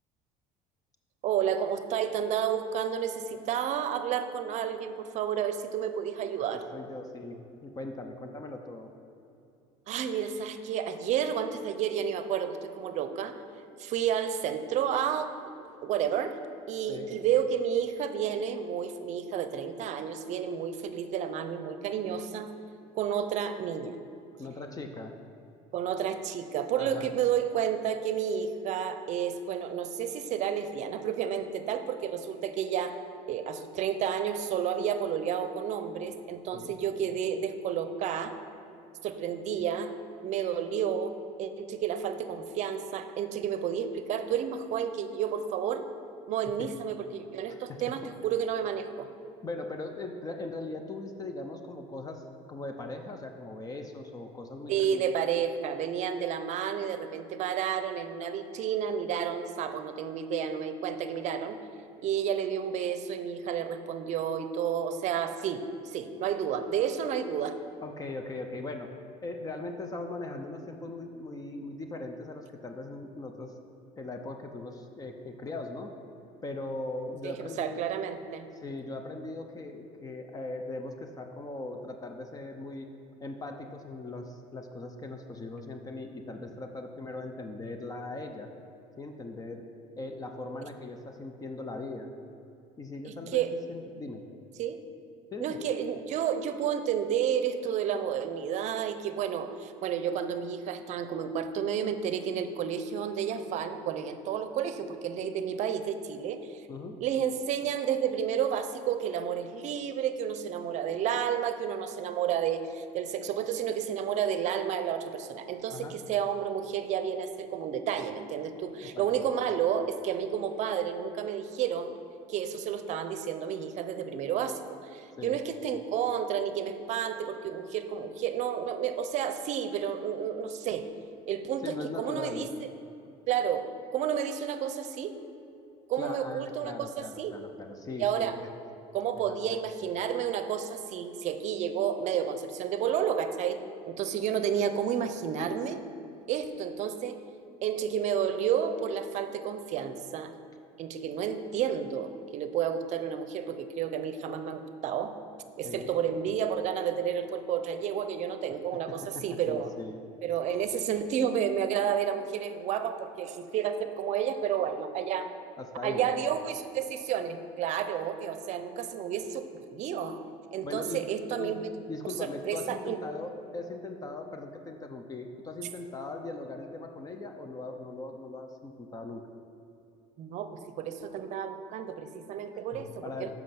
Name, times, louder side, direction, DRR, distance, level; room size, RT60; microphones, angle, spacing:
voice 1, 1.2-6.6 9.9-13.3 13.8-15.3 15.8-16.4 16.7-22.5 23.0-24.0 25.7-33.0 33.3-38.3 39.0-40.0 40.2-45.8 46.3-49.1 54.7-61.6 62.0-67.6 77.2-78.5 93.0-93.5 94.6-94.8 95.4-106.6 107.0-121.9 122.3-130.9 131.3-132.5 133.3-133.7 133.9-135.2 135.9-137.4 138.0-138.4 138.9-143.6 143.9-145.8 146.3-147.2 147.6-150.3 150.8-155.1 155.6-159.7 160.2-165.3 165.8-170.2 170.5-171.7 172.2-173.0 180.2-183.3, right 8 dB, 55° right, 10 dB, 0.6 m, -31 dB
voice 2, 6.7-8.9 16.9-17.1 24.4-25.1 26.7-27.1 36.5-36.7 46.6-46.7 47.5-48.1 49.4-55.2 67.8-68.9 69.2-73.5 74.0-75.9 76.4-77.9 78.6-82.9 83.2-88.5 89.0-89.6 90.0-92.1 92.8-93.4 93.7-94.2 95.3-95.6 106.7-107.0 115.7-115.9 118.7-119.3 125.2-125.4 131.6-132.5 136.0-138.5 139.1-139.4 155.6-155.9 158.5-158.6 159.1-160.0 165.6-166.1 170.6-171.0 171.4-171.6 171.9-179.2 182.7-183.3, left 2 dB, 25° left, 5 dB, 0.6 m, -39 dB
7.4 x 6.0 x 5.8 m, 2.6 s
supercardioid pair, 110°, 15 cm